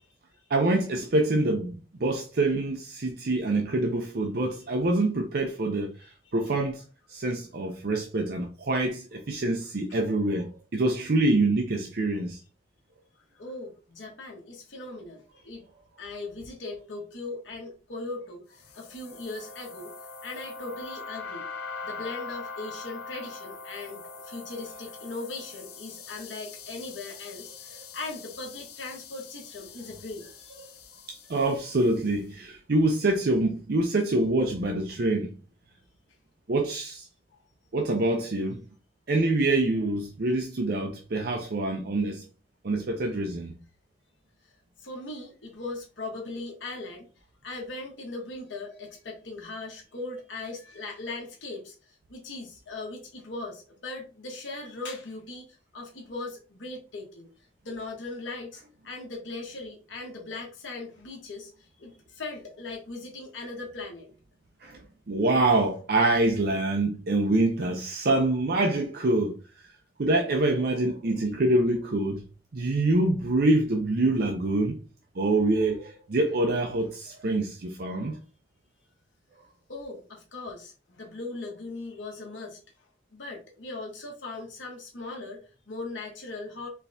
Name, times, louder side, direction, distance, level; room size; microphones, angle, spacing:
voice 1, 0.5-6.8 7.1-12.4 31.1-35.3 36.5-37.1 37.7-38.6 39.1-42.2 42.6-43.5 64.6-64.8 65.1-69.7 70.0-72.2 72.5-74.8 75.1-78.2, right 2 dB, 55° right, 0.6 m, -25 dB
voice 2, 13.3-15.7 16.0-19.9 20.2-21.5 21.8-30.5 44.8-47.1 47.4-57.3 57.6-61.5 61.8-64.1 79.7-82.6 83.1-86.7, left 3 dB, 90° left, 1.2 m, -39 dB
sound 1, 18.6-32.0, left 5 dB, 55° left, 0.7 m, -43 dB
4.5 x 3.3 x 2.6 m
head